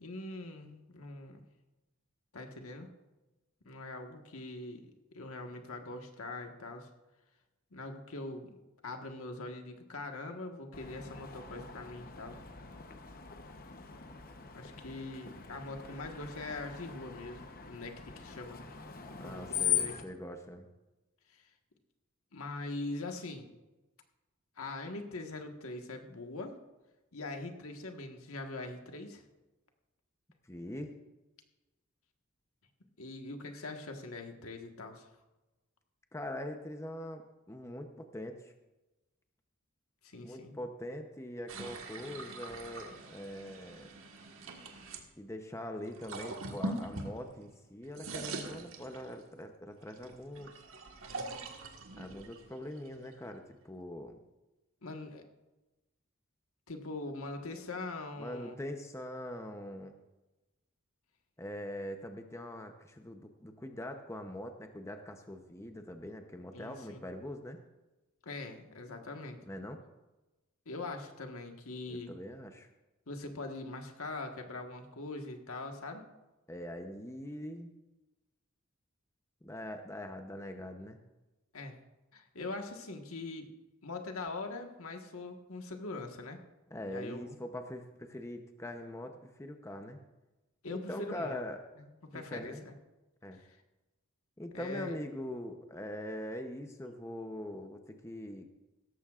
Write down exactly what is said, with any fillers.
E não, não, tá entendendo? Não é algo que eu realmente vai gostar e tal. Não é algo que eu abra meus olhos e diga, caramba, eu vou querer essa motocross pra mim e tal. Acho que a moto que eu mais gosto é a de rua mesmo, o Naked que chama. Ah, sei, você gosta. Mas assim, a M T zero três é boa e a R três também. Você já viu a R três? Vi. E, e o que, é que você achou assim da R três e tal? Cara, a R três é uma- muito potente. Sim, Muito sim. potente e aquela coisa. é, E deixar ali também, tipo, a, a moto em si, ela querendo ou não, pô, ela, ela, tra- ela traz alguns, alguns outros probleminhas, né, cara? Tipo, Mano, é, tipo, manutenção. manutenção. É, também tem uma questão do, do, do cuidado com a moto, né? Cuidado com a sua vida também, né? Porque moto é Sim, algo muito sim. perigoso, né? É, exatamente. Não é não? Eu acho também Eu também que acho. você pode machucar, quebrar alguma coisa e tal, sabe? É, aí dá, dá errado, dá negado, né? É. Eu acho assim que moto é da hora, mas se for com segurança, né? E É, aí aí se for eu, pra pre- preferir carro e moto, prefiro o carro, né? eu Então, prefiro moto, né? cara, Por prefere, preferência, né? né? É. Então, meu É, amigo, é, é isso. Eu vou, vou ter que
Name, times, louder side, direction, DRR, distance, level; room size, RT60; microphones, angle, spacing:
voice 1, 0.0-1.4 2.3-2.9 3.6-6.9 7.7-8.5 8.8-12.4 14.5-18.8 19.1-19.9 21.3-21.4 22.3-23.5 24.6-26.5 27.1-29.2 33.0-35.1 40.0-40.6 54.8-55.2 56.7-58.6 66.5-67.1 68.2-69.4 70.6-72.1 73.1-76.1 81.5-81.7 82.1-83.5 83.8-86.4 86.9-87.4 90.6-91.4 91.8-92.7 93.4-93.6 94.5-95.0, left 2 dB, 80° left, 4 dB, 1.5 m, -42 dB
Screech, 10.7-20.0, left 10 dB, 45° left, 0.9 m, -40 dB
voice 2, 19.2-20.7 30.5-30.9 36.1-38.5 40.2-43.9 45.2-50.5 52.0-54.2 58.2-59.9 61.4-67.6 69.4-69.8 71.9-72.7 76.5-77.7 79.4-81.0 86.7-90.0 90.7-91.6 92.1-92.7 93.2-93.4 94.4-98.5, left 1 dB, 15° left, 5 dB, 0.7 m, -42 dB
sound 1, 41.5-45.0 45.9-47.6 47.8-49.3 49.9-53.3, right 2 dB, 65° right, 1.6 m, -43 dB
17.0 x 14.0 x 2.5 m, 1.1 s
head